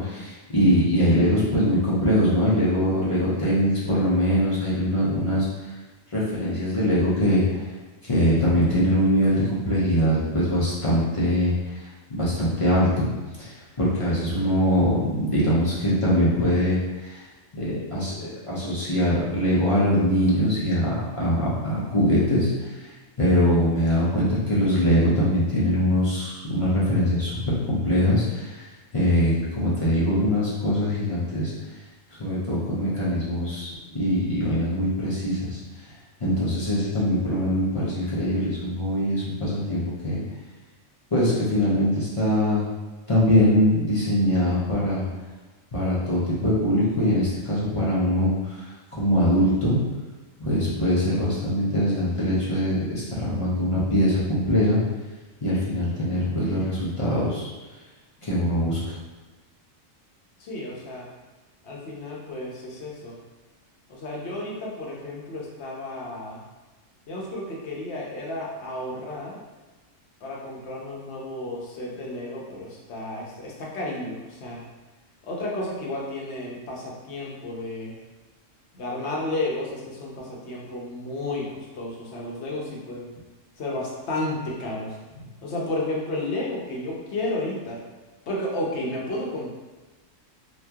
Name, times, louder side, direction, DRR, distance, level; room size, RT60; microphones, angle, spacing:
voice 1, 0.0-5.5 6.1-7.7 8.0-13.1 13.4-17.2 17.6-22.7 23.2-28.6 28.9-31.5 32.2-33.7 33.9-35.6 36.2-40.2 41.1-42.6 43.1-45.1 45.7-49.8 50.4-54.8 55.4-57.5 58.2-59.0, equal, 30° left, -8 dB, 0.7 m, -22 dB
voice 2, 60.4-61.1 61.6-63.2 63.9-66.4 67.1-69.3 70.2-74.6 75.2-78.0 78.7-83.1 83.6-84.9 85.4-87.8 88.3-89.5, left 1 dB, 60° left, -3 dB, 1.0 m, -32 dB
2.9 x 2.4 x 3.5 m, 1.2 s
omnidirectional pair, 1.3 m